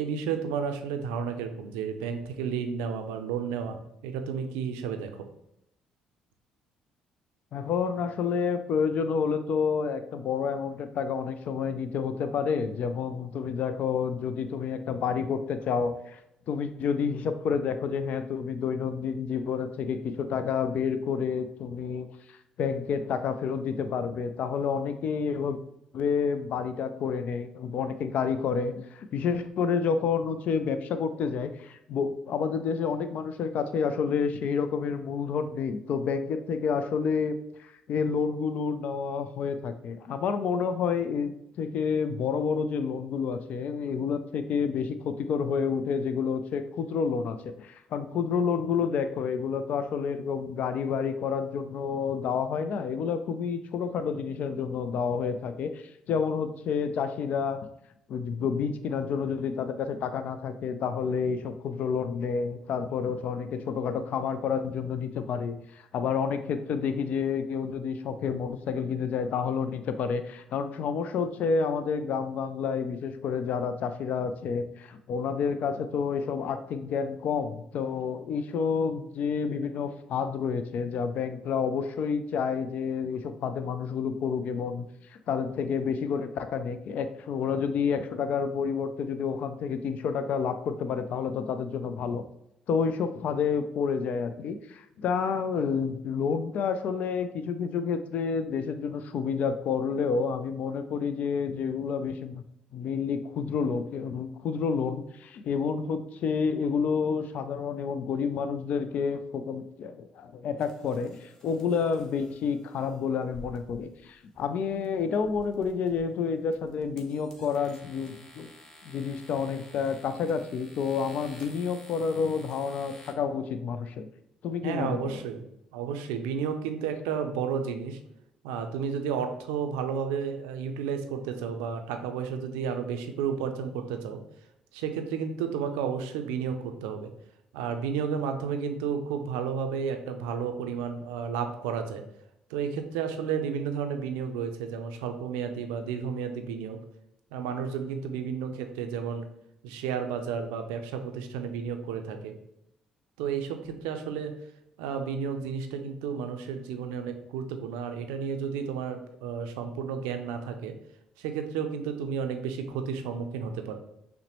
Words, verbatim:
এই বিষয়ে তোমার আসলে ধারণা কিরকম, যে ব্যাংক থেকে ঋণ নেওয়া বা লোন নেওয়া, এটা তুমি কি হিসাবে দেখো? এখন আসলে প্রয়োজন হলে তো একটা বড় অ্যামাউন্টের টাকা অনেক সময় নিতে হতে পারে। যেমন তুমি দেখো, যদি তুমি একটা বাড়ি করতে চাও, তুমি যদি হিসাব করে দেখো যে হ্যাঁ তুমি দৈনন্দিন জীবনের থেকে কিছু টাকা বের করে তুমি ব্যাংকের টাকা ফেরত দিতে পারবে, তাহলে অনেকেই এভাবে বাড়িটা করে নেয়, অনেকে গাড়ি করে। বিশেষ করে যখন হচ্ছে ব্যবসা করতে যায়, ব- আমাদের দেশে অনেক মানুষের কাছে আসলে সেই রকমের মূলধন নেই, তো ব্যাংকের থেকে আসলে এই লোন গুলো নেওয়া হয়ে থাকে। আমার মনে হয় এর থেকে বড় বড় যে লোন গুলো আছে এগুলোর থেকে বেশি ক্ষতিকর হয়ে ওঠে যেগুলো হচ্ছে ক্ষুদ্র লোন আছে। কারণ ক্ষুদ্র লোন গুলো দেখো, এগুলো তো আসলে এরকম গাড়ি বাড়ি করার জন্য দেওয়া হয় না, এগুলো খুবই ছোটখাটো জিনিসের জন্য দেওয়া হয়ে থাকে। যেমন হচ্ছে চাষিরা বীজ কেনার জন্য যদি তাদের কাছে টাকা না থাকে তাহলে এইসব ক্ষুদ্র লোন নেয়। তারপরে হচ্ছে অনেকে ছোটখাটো খামার করার জন্য নিতে পারে। আবার অনেক ক্ষেত্রে দেখি যে কেউ যদি শখে মোটরসাইকেল কিনতে যায় তাহলেও নিতে পারে। কারণ সমস্যা হচ্ছে আমাদের গ্রাম বাংলায় বিশেষ করে যারা চাষিরা আছে ওনাদের কাছে তো এসব আর্থিক জ্ঞান কম। তো এইসব যে বিভিন্ন ফাঁদ রয়েছে যা ব্যাংকরা অবশ্যই চায় যে এইসব ফাঁদে মানুষগুলো পড়ুক এবং তাদের থেকে বেশি করে টাকা নেই। একশো ওরা যদি একশো টাকার পরিবর্তে যদি ওখান থেকে তিনশো টাকা লাভ করতে পারে তাহলে তো তাদের জন্য ভালো। তো ওইসব ফাঁদে পড়ে যায় আর কি। তা লোনটা আসলে কিছু কিছু ক্ষেত্রে দেশের জন্য সুবিধা করলেও আমি মনে করি যে যেগুলো বেশি মেইনলি ক্ষুদ্র লোক ক্ষুদ্র লোন এবং হচ্ছে এগুলো সাধারণ এবং গরিব মানুষদেরকে অ্যাটাক করে, ওগুলা বেশি খারাপ বলে আমি মনে করি। আমি এটাও মনে করি যে যেহেতু এটার সাথে বিনিয়োগ করার যে- জিনিসটা অনেকটা কাছাকাছি, তো আমার বিনিয়োগ করারও ধারণা থাকা উচিত মানুষের। তুমি কি হ্যাঁ, মনে করো? অবশ্যই। অবশ্যই বিনিয়োগ কিন্তু একটা বড় জিনিস। আহ, তুমি যদি অর্থ ভালোভাবে ইউটিলাইজ করতে চাও বা টাকা পয়সা যদি আরো বেশি করে উপার্জন করতে চাও, সেক্ষেত্রে কিন্তু তোমাকে অবশ্যই বিনিয়োগ করতে হবে। আর বিনিয়োগের মাধ্যমে কিন্তু খুব ভালোভাবে একটা ভালো পরিমাণ আহ, লাভ করা যায়। তো এই ক্ষেত্রে আসলে বিভিন্ন ধরনের বিনিয়োগ রয়েছে, যেমন স্বল্প মেয়াদী বা দীর্ঘমেয়াদী বিনিয়োগ। আহ, মানুষজন কিন্তু বিভিন্ন ক্ষেত্রে, যেমন শেয়ার বাজার বা ব্যবসা প্রতিষ্ঠানে বিনিয়োগ করে থাকে। তো এইসব ক্ষেত্রে আসলে আহ, বিনিয়োগ জিনিসটা কিন্তু মানুষের জীবনে অনেক গুরুত্বপূর্ণ। আর এটা নিয়ে যদি তোমার আহ, সম্পূর্ণ জ্ঞান না থাকে, সেক্ষেত্রেও কিন্তু তুমি অনেক বেশি ক্ষতির সম্মুখীন হতে পারো।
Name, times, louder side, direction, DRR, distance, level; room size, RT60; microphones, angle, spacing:
voice 1, 0.0-5.3 124.6-128.0 128.4-134.2 134.7-137.1 137.5-142.0 142.5-146.8 147.3-149.3 149.6-152.3 153.2-154.3 154.8-160.7 161.2-163.7, right 7 dB, 85° right, 6 dB, 0.4 m, -32 dB
voice 2, 7.5-16.2 16.5-25.6 25.9-57.6 58.1-92.2 92.7-102.4 102.7-118.5 118.8-124.1 124.4-125.2, left 6 dB, 60° left, 10 dB, 0.3 m, -29 dB
sound 1, 110.6-123.1, left 1 dB, 20° left, 1.0 m, -52 dB
5.7 x 2.1 x 2.9 m, 0.80 s
hypercardioid pair, 55°, 3 cm